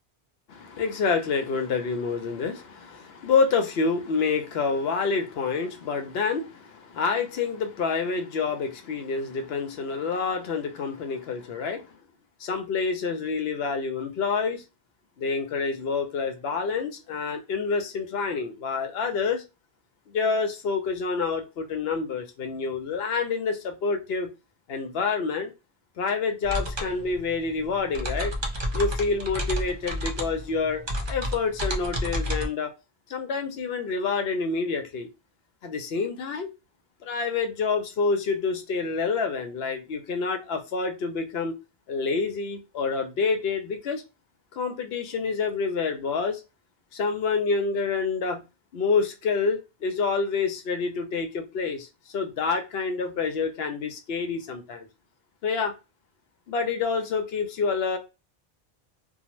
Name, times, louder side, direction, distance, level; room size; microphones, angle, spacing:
voice 1, 0.5-11.9 12.4-14.6 15.2-19.4 20.1-24.3 24.7-25.5 26.0-28.3 28.7-30.8 31.1-32.7 33.1-35.1 35.6-36.5 37.0-41.6 41.9-44.0 44.5-46.4 46.9-48.4 48.7-51.9 52.1-54.9 55.4-55.7 56.5-58.0, left 4 dB, 80° left, 0.9 m, -27 dB
sound 1, 26.4-32.5, left 1 dB, 35° right, 0.5 m, -30 dB
2.7 x 2.1 x 3.0 m
omnidirectional pair, 1.0 m